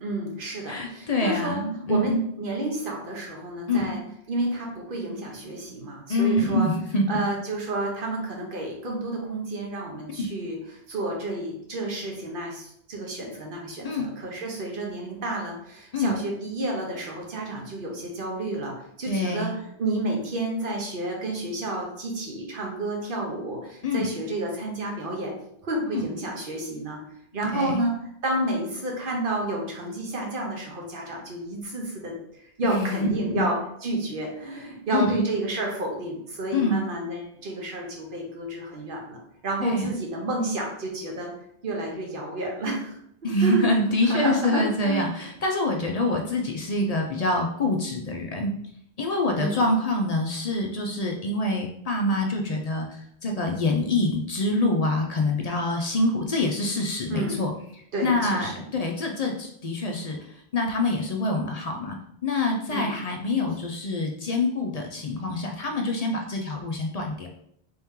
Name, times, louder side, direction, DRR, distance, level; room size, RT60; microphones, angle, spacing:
voice 1, 0.0-4.0 4.3-6.7 7.1-10.6 10.9-25.3 25.6-27.1 27.3-39.2 39.4-41.3 41.6-43.0 43.4-43.7 44.1-45.1 49.4-49.7 57.1-57.4 57.9-58.6 62.7-62.9, right 2 dB, 55° right, 0 dB, 1.1 m, -30 dB
voice 2, 0.7-2.2 3.7-4.0 6.1-7.0 10.2-10.3 13.8-14.1 15.9-16.2 19.1-19.5 23.8-24.1 25.9-26.1 27.5-27.8 32.6-33.4 34.9-35.2 36.5-36.8 39.6-39.9 43.2-48.5 49.0-57.5 58.0-60.2 60.5-62.0 62.2-67.3, left 2 dB, 50° left, 2 dB, 0.5 m, -25 dB
3.4 x 2.9 x 3.5 m, 0.71 s
omnidirectional pair, 1.1 m